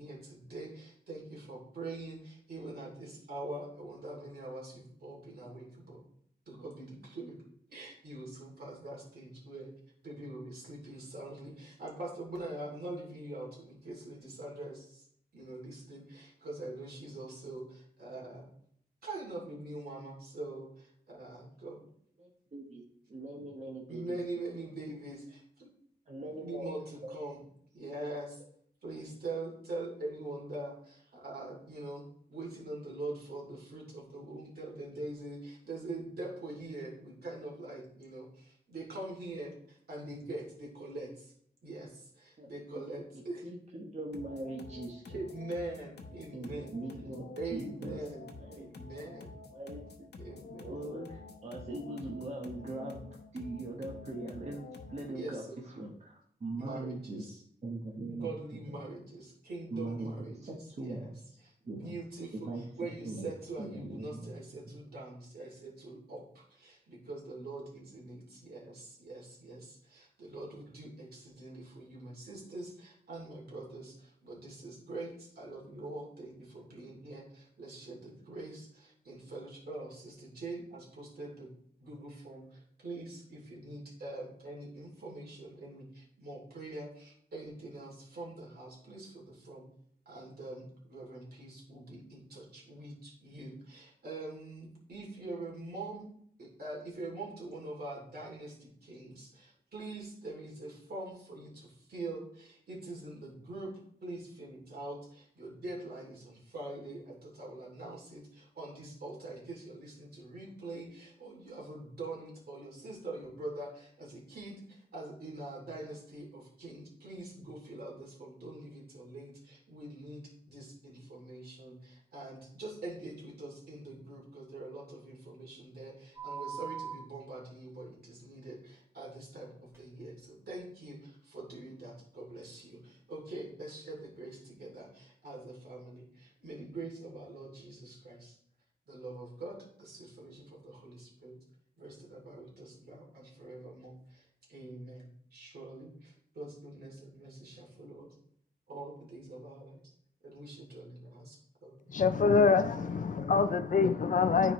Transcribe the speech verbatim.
here today. Thank you for praying even at this hour. I wonder how many hours you've all been awake, but to God be the glory. You will soon pass that stage where baby will be sleeping soundly. And Pastor Bona, I'm not leaving you out in case Lady Sandra is, you know, listening, because I know she's also uh, kind of a new mama. So, uh, go. Babies, many, many babies. Many, many babies. Many, many more to come. Yes. Please tell tell anyone that uh, you know, waiting on the Lord for the fruit of the womb. Tell them there's a there's a depot here. We kind of like, you know, they come here and they get, they collect. Yes, they collect. Marriages. Amen. Amen. Amen. Amen. Amen. I was able to go out and grab the other prayer. Let, let them yes, grab this one. Marriages. Godly marriages, kingdom marriages, yes, beautiful. Where you settle and you will not say I settle down, you say I settle up, because the Lord is in it. Yes, yes, yes. The Lord will do exceedingly for you, my sisters and my brothers. But this is great. I love you all. Thank you for being here. Let's share the grace in fellowship. Oh, Sister Jane has posted the Google form. Please, if you need uh, any information, any more prayer, anything else from the house, please fill the form, and um, Reverend Peace will be in touch with you. Um, if you're a mom, uh, if you're a mom to one of our Dynasty Kings, please, there is a form for you to fill. It is in the group. Please fill it out. Your deadline is on Friday. I thought I will announce it on this altar in case you're listening to replay, or you haven't done it, or your sister or your brother as a kid, as in our Dynasty of Kings. Please go fill out this form. Don't leave it till late. We need this information, and just engage with us in the group, because there are a lot of information there, and we're sorry to be bombarding you, but it is needed at this time of the year. So thank you for doing that. God bless you. Okay, let's share the grace together as a family. May the grace of our Lord Jesus Christ, the love of God, the sweet fellowship of the Holy Spirit rest and abide with us now and forevermore. Amen. Surely God's goodness and mercy shall follow us all the days of our lives, and we shall dwell in the house of God. Shall follow us all the days of our life.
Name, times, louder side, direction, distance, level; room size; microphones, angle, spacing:
voice 1, 0.0-6.0 6.5-7.4 7.7-9.7 10.0-15.1 15.3-18.5 19.0-21.9 23.9-25.7 26.4-27.4 27.7-28.4 28.8-41.3 41.6-43.5 45.1-46.7 47.4-49.4 50.2-50.9 55.1-55.6 56.6-57.4 58.1-61.1 61.4-62.5 62.8-81.5 81.8-89.6 90.0-96.1 96.4-103.7 104.0-138.4 138.9-141.4 141.8-148.1 148.7-149.8 150.2-151.8 152.4-152.6 152.8-153.3, right 2 dB, 65° right, 2.9 m, -44 dB
voice 2, 22.2-22.8 23.1-24.2 24.6-24.7 26.1-26.7 27.0-27.1 42.4-42.5 42.7-42.8 43.1-45.3 46.3-48.0 48.3-49.2 49.5-50.1 50.6-53.1 53.3-57.3 57.6-58.3 58.7-58.8 59.7-60.1 60.4-61.1 61.7-61.9 62.3-62.6 63.0-64.3 64.6-64.7, right 2 dB, 40° right, 1.1 m, -41 dB
sound 1, 44.1-55.2, left 3 dB, 75° left, 1.0 m, -49 dB
sound 2, 126.2-126.9 129.7-129.8, right 7 dB, 15° right, 2.3 m, -39 dB
voice 3, 151.9-154.5, left 5 dB, 50° left, 0.4 m, -25 dB
13.0 x 4.5 x 3.1 m
wide cardioid pair, 175°, 17 cm